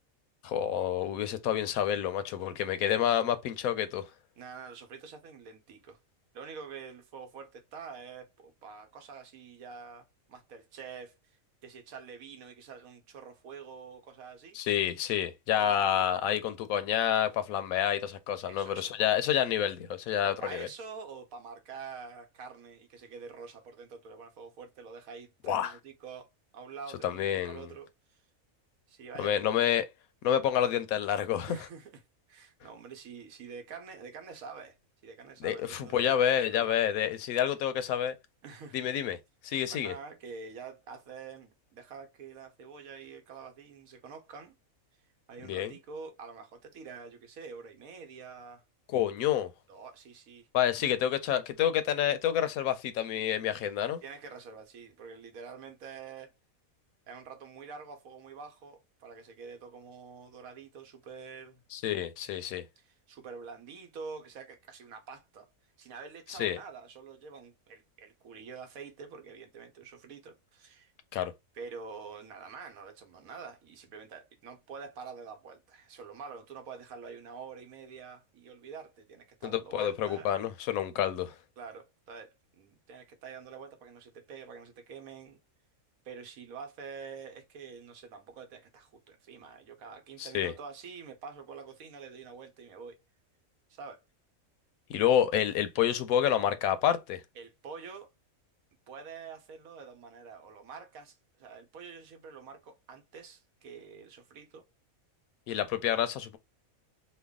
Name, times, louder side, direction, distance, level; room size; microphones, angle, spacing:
voice 1, 0.4-4.1 14.5-20.7 25.4-25.7 27.0-27.7 29.2-29.9 30.2-31.7 35.4-38.2 38.7-39.2 39.4-39.9 45.4-45.7 48.9-49.5 50.5-54.0 61.7-62.6 66.3-66.6 71.1-71.3 79.4-81.3 90.2-90.5 94.9-97.2 105.5-106.4, left 10 dB, 80° left, 1.0 m, -28 dB
voice 2, 4.4-6.0 6.3-14.6 15.6-16.4 18.4-18.9 20.2-28.2 28.9-29.6 31.5-31.9 32.3-34.7 35.0-36.7 38.4-38.8 39.7-44.6 45.3-48.6 49.7-50.5 54.0-56.3 57.1-61.6 62.8-65.5 65.8-70.9 71.5-80.3 81.6-85.4 86.0-93.0 93.7-94.0 97.4-98.1 98.9-104.7, right 5 dB, 85° right, 1.3 m, -47 dB
3.1 x 2.2 x 3.5 m
omnidirectional pair, 1.5 m